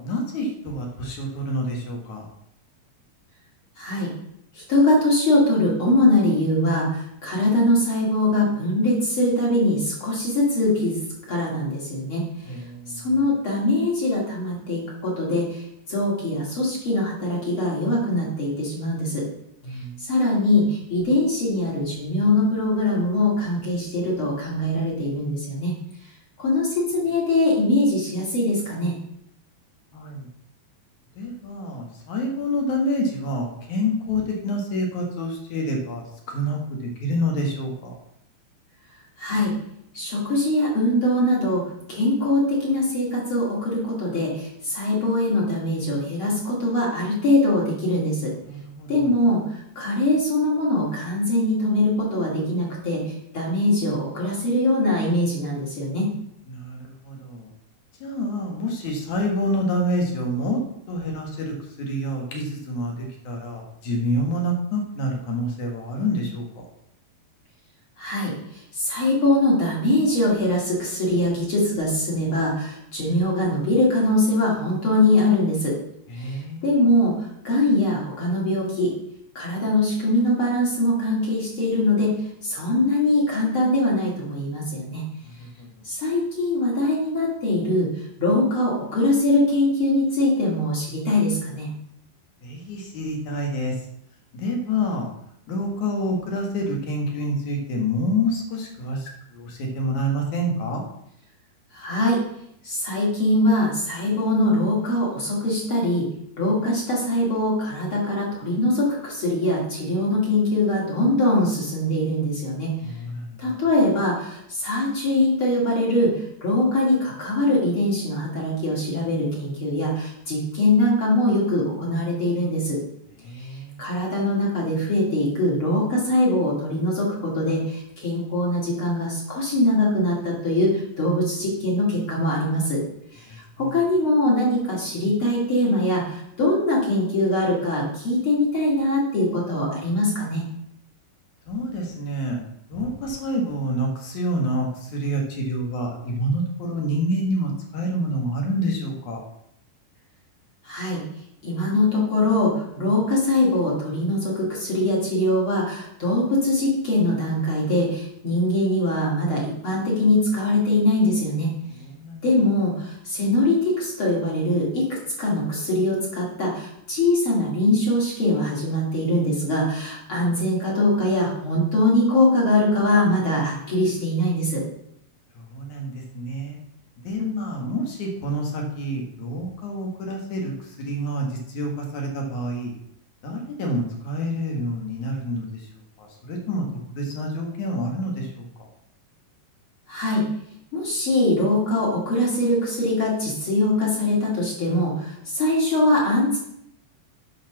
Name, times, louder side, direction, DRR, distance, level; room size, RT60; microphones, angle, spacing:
voice 1, 0.0-2.3 12.5-13.1 19.6-20.0 29.9-30.3 31.2-37.9 48.4-49.2 56.5-57.5 58.0-66.5 76.1-76.7 85.2-85.8 92.4-93.8 94.3-95.1 95.5-100.8 112.8-113.6 123.2-124.0 133.2-133.7 141.5-142.4 142.7-149.2 161.7-162.3 170.1-170.2 175.4-176.6 177.0-182.7 183.2-185.7 186.0-188.4, equal, 55° left, 1 dB, 2.6 m, -28 dB
voice 2, 3.8-4.1 4.5-11.0 11.3-12.2 12.9-19.3 19.7-25.7 26.4-28.9 39.2-39.5 39.9-41.6 41.9-48.3 48.9-56.1 68.0-75.8 76.2-78.9 79.3-85.1 85.8-91.7 101.7-102.2 102.6-106.1 106.4-112.8 113.4-122.8 123.3-123.5 123.8-132.8 133.1-140.4 150.6-151.0 151.4-161.5 162.2-174.6 177.2-177.4 189.9-190.2 190.7-196.4, left 1 dB, 35° left, -4 dB, 2.7 m, -22 dB
8.9 x 5.9 x 6.0 m, 0.74 s
omnidirectional pair, 4.7 m